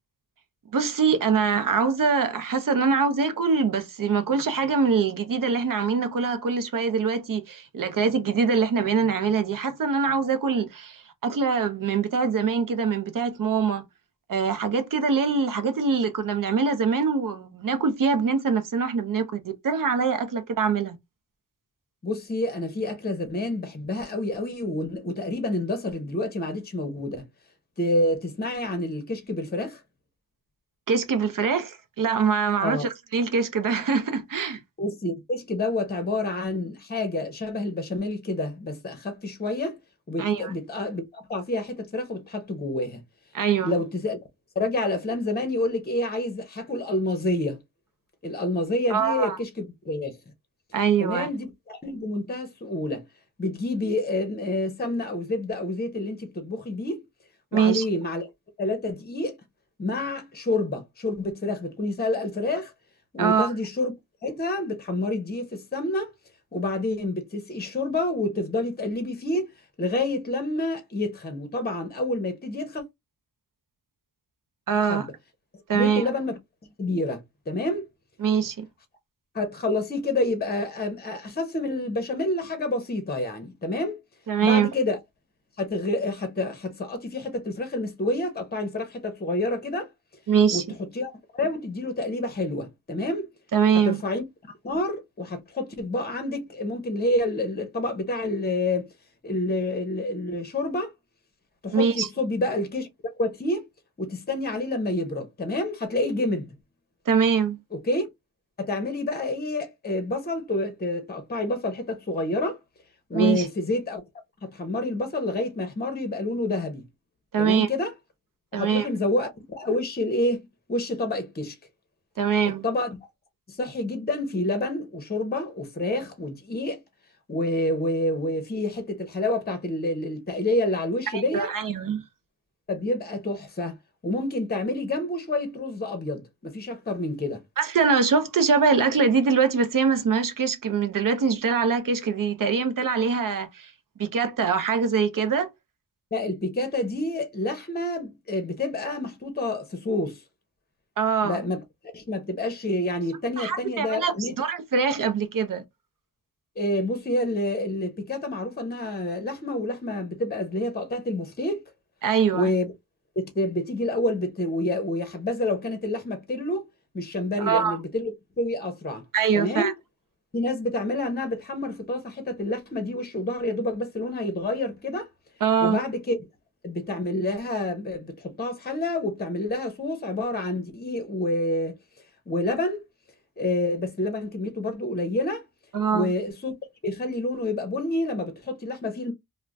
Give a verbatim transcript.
بصي انا عاوزه، حاسه ان انا عاوزه اكل، بس ما اكلش حاجه من الجديده اللي احنا عاملين ناكلها كل شويه دلوقتي. الاكلات الجديده اللي احنا بقينا نعملها دي، حاسه ان انا عاوزه اكل اكله من بتاعه زمان كده، من بتاعه ماما. أه حاجات كده، اللي هي الحاجات اللي كنا بنعملها زمان وبناكل فيها بننسى نفسنا واحنا بناكل. دي بترجع عليا اكله كده اعملها. بصي، انا في اكله زمان بحبها قوي قوي ون- وتقريبا اندثرت دلوقتي ما عادتش موجوده. ت- تسمعي عن الكشك بالفراخ؟ كشك بالفراخ؟ لا، ما ما اعرفش اه. اصل ايه الكشك ده. بصي، الكشك دوت عباره عن حاجه شبه البشاميل كده بس اخف شويه، ايوه، وبتقطع فيها حتت فراخ وبتحط جواها. ايوه. لو تتفرجي على افلام زمان يقول لك ايه، عايز هاكل المازيه. الالمازيه دي هي اه، الكشك بالفراخ. ايوه. تمام، دي بتتعمل بمنتهى السهولة. بتجيبي آم، آه، سمنة أو زبدة أو زيت اللي أنت بتطبخي بيه، ماشي. وعليه معلقة ثلاثة دقيق مع شوربة شوربة فراخ. بتكوني سالقة الفراخ اه، وتاخدي الشوربة بتاعتها، بتحمري الدقيق في السمنة، وبعدين بتسقي الشوربة وتفضلي تقلبي فيه لغاية لما يتخن. وطبعا أول ما يبتدي يتخن اه، حبة، بس كمية تمام. اللبن ما بتبقاش كبيرة. تمام. ماشي. هتخلصيه كده يبقى أم- اخف من البشاميل حاجه بسيطه يعني. تمام. بعد تمام. كده هتغ... هت... هتسقطي فيه حته الفراخ المستويه، تقطعي الفراخ حتت صغيره كده ماشي. وتحطيها في الفرن وتدي له تقليبه حلوه. تمام. تمام. هترفعيه من على النار وهتحطي اطباق عندك، ممكن اللي هي ال- الطبق بتاع ال... ال... ال- الشوربه، تحطي ماشي. تصبي بقى الكشك دوت فيه وتستني عليه لما يبرد. تمام، هتلاقيه جمد. تمام. اوكي. هتعملي بقى ايه، آه، بصل، ت- ت- تقطعي بصل حتت صغيره، ماشي. وفي زيت او سمنة هتحمري البصل لغايه ما يحمر يبقى لونه ذهبي. تمام تمام. كده. تمام. وهتروحي مزوقه بقى وش الايه، وش طبق الكشك. تمام. الطبق ده صحي جدا، فيه لبن وشوربه وفراخ ودقيق و- و- وفي حته الحلاوه بتاعت ال- ال- التقليه اللي على الوش ايوه، ديت. ايوه. فبيبقى تحفه. وممكن تعملي جنبه شويه رز ابيض، مفيش اكتر من كده. بس انا شفت شبه الاكله دي دلوقتي، بس هي ما اسمهاش كشك من دلوقتي، مش بتقال عليها كشك، دي تقريبا بتقال عليها بيكاتا او حاجه زي كده. لا، البيكاتا دي لحمة بتبقى محطوطة في صوص. لا، اه. ما بتبقاش ما بتبقاش يعني التانية حد التانية ده بيعملها بصدور الفراخ قبل كده. آه، بصي، هي ال- البيكاتا معروفة انها لحمة، ولحمة بتبقى اللي هي تقطيعة البفتيك. ايوه. وبتيجي الاول بت... ويا ويا حبذا لو كانت اللحمة بتلو مش شمبري، لان اه، البتلو بتستوي اسرع. ايوه تمام. فعلا. في ناس بتعملها انها بتحمر في طاسة حتت اللحمة دي وش وظهر يا دوبك بس لونها يتغير كده. اه. وبعد كده بتعمل لها، بتحطها في حله وبتعمل لها صوص عباره عن دقيق و... ولبن. آه، بس اللبن كميته برضو قليله. اه. والصوص ده بيخلي لونه يبقى بني لما بتحطي اللحمه فيه.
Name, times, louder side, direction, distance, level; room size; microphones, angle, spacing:
voice 1, 0.7-13.8 14.3-21.0 30.9-34.6 40.2-40.5 43.3-43.7 48.9-49.4 50.7-51.3 57.5-57.8 63.2-63.5 74.7-75.1 75.7-76.1 78.2-78.6 84.3-84.7 90.3-90.6 93.5-94.0 101.7-102.1 107.1-107.6 113.1-113.5 117.3-117.7 118.5-118.9 122.2-122.6 131.1-132.0 137.6-143.7 144.0-145.5 151.0-151.4 153.4-155.6 162.0-162.5 167.4-167.8 169.1-169.7 175.4-175.8 185.7-186.1, right 6 dB, 60° right, 0.6 m, -23 dB
voice 2, 22.0-27.3 27.8-29.8 32.6-32.9 34.8-39.8 40.1-43.0 43.6-44.2 44.6-47.6 48.2-50.2 51.0-53.0 53.4-57.0 57.5-58.2 58.6-59.4 59.8-62.7 63.1-63.9 64.2-66.1 66.5-69.5 69.8-72.8 74.9-75.1 75.7-76.4 76.8-77.2 77.5-77.8 79.3-84.0 84.4-85.0 85.6-89.9 90.5-93.3 93.8-94.2 94.6-98.9 99.2-100.9 101.6-102.9 103.2-103.7 104.0-106.6 107.7-108.1 108.6-112.6 113.1-114.0 114.4-116.9 117.4-117.9 118.5-121.6 122.6-123.0 123.5-126.8 127.3-131.5 132.7-133.8 134.0-137.4 146.1-150.2 151.2-151.6 151.9-154.4 156.6-161.6 162.3-162.7 163.2-166.7 166.9-169.0 169.3-169.7 170.3-175.1 175.6-176.2 176.6-181.8 182.3-182.8 183.4-185.4 185.9-186.5 186.8-189.1, left 2 dB, 25° left, 0.7 m, -28 dB
2.4 x 2.1 x 3.3 m
wide cardioid pair, 100°, 37 cm